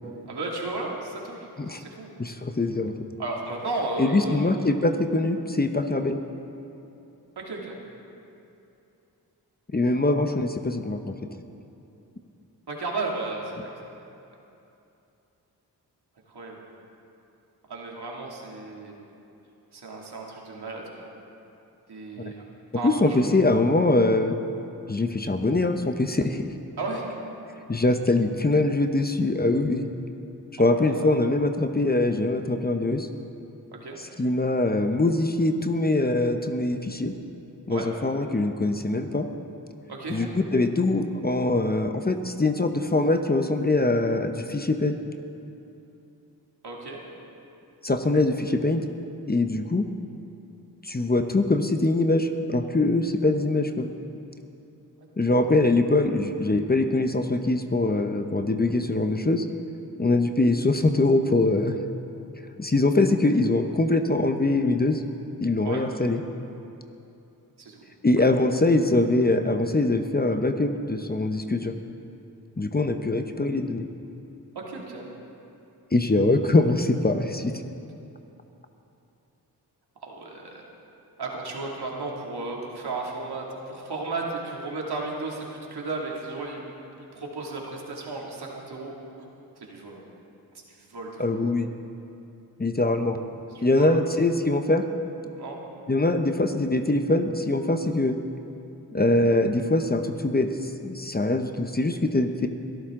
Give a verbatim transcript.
Ah bah, tu vois, voilà, c'est ça le truc, c'est con. Il se fait plaisir, en fait. Alors maintenant, Et lui, son heu meurtre qui est pas très connu, c'est Parker Bell. OK, OK. Et même moi, avant, je connaissais pas cette meurtre, en fait. Parker Ball, ouais, c'est vrai que c'est incroyable. Ah mais vraiment, c'est c'est un c'est un truc de malade, quoi. Ouais. Et En enfin, plus, son PC, à un franchement moment, heu, je l'ai fait charbonner, hein, son PC. Ah ouais? J'ai installé plein de jeux dessus. Ah oui, oui. Je me rappelle une fois, on a même attrapé, heu, j'ai même attrapé un virus, OK. ce qui m'a, heu, modifié tous mes, heu, tous mes fichiers Ouais. dans un format que je ne connaissais même pas. OK. Du coup, tu avais tout en, heu, en fait, c'était une sorte de format qui ressemblait à du fichier paint. OK. Ça ressemblait à du fichier paint et du coup, tu vois tout comme si c'était une image, alors que c'est pas des images, quoi. Je me rappelle à l'époque, j j'avais pas les connaissances requises pour, heu, pour débugger ce genre de choses. On a dû payer soixante euros pour, heu ce qu'ils ont fait, c'est qu'ils ont complètement enlevé Windows, ils l'ont Ouais. réinstallé C'est tout. et avant ça, ils avaient, heu, avant ça, ils avaient fait un backup de son disque dur. Du coup, on a pu récupérer les données OK, OK. et j'ai recommencé par la suite. Ah ouais. Ah quand tu vois que maintenant pour, heu, pour faire un format pour format et puis remettre un Windows ça coûte que dalle et que les gens ils ils proposent la prestation à genre cinquante euros, c'est du vol, c'est du vol de Ah fou. oui, oui, littéralement. C'est du Il y en a, vol. tu sais ce qu'ils vont faire? Non? Il y en a, des fois, c'était des téléphones, ce qu'ils vont faire, c'est que, heu, des fois, c'est un truc tout bête, c c'est rien du tout, c'est juste que tu as des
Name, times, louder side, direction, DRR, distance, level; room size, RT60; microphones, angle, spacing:
voice 1, 0.3-1.5 1.7-2.1 3.2-4.5 7.4-7.8 12.7-13.7 16.3-16.6 17.7-19.1 19.7-21.1 21.9-22.4 22.7-23.2 26.8-27.1 30.6-31.2 33.8-34.0 37.7-37.9 39.9-40.3 46.6-47.0 65.6-65.9 67.6-67.8 74.5-75.1 80.0-80.7 81.2-86.6 87.0-88.9 89.6-90.0 90.7-91.2 93.5-94.0 95.3-95.6, right 3 dB, 75° right, -2 dB, 2.6 m, -34 dB
voice 2, 2.2-2.9 4.0-6.2 9.7-11.1 22.2-22.3 22.8-24.3 24.9-26.5 27.7-29.9 30.6-33.1 34.2-37.1 37.7-39.3 40.1-44.9 47.8-48.8 49.3-49.9 50.8-53.9 55.2-59.5 60.0-61.8 62.6-65.0 65.4-66.2 68.0-71.7 72.6-73.9 75.9-77.5 91.2-91.7 92.6-93.2 93.6-94.8 95.9-98.2 98.9-102.5, left 2 dB, 25° left, 7 dB, 0.9 m, -23 dB
22.5 x 13.0 x 3.8 m, 2.8 s
cardioid pair, 55°, 40 cm